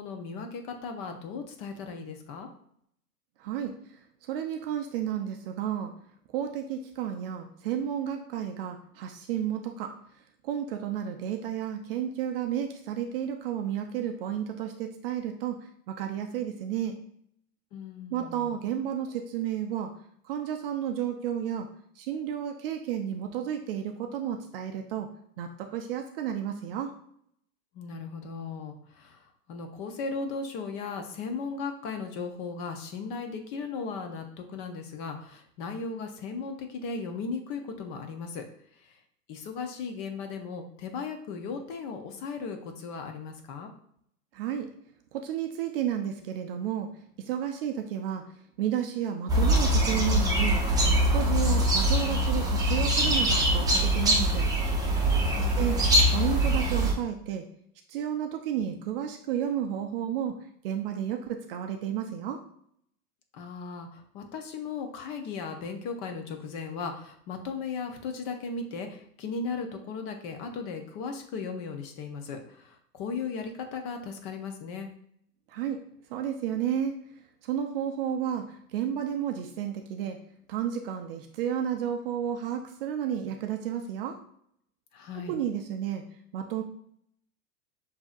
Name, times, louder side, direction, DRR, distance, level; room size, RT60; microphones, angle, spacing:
voice 1, 0.0-2.5 17.7-18.5 27.7-38.4 38.7-39.0 39.3-43.7 55.3-56.1 63.3-74.9 84.9-85.4, left 4 dB, 35° left, 5 dB, 0.7 m, -37 dB
voice 2, 3.4-3.8 4.2-5.9 6.3-10.0 10.4-17.0 18.1-19.9 20.2-21.7 22.0-25.1 25.4-26.9 44.3-44.7 45.1-46.9 47.2-48.2 48.6-50.6 51.1-54.5 55.4-57.5 57.9-62.4 75.5-75.8 76.1-77.0 77.4-80.2 80.5-84.2 85.1-86.0 86.3-86.6, right 9 dB, 40° right, 4 dB, 0.4 m, -32 dB
sound 1, 49.3-56.9, right 1 dB, 10° right, 0.8 m, -23 dB
6.8 x 2.8 x 2.4 m, 0.68 s
hypercardioid pair, 105°, 48 cm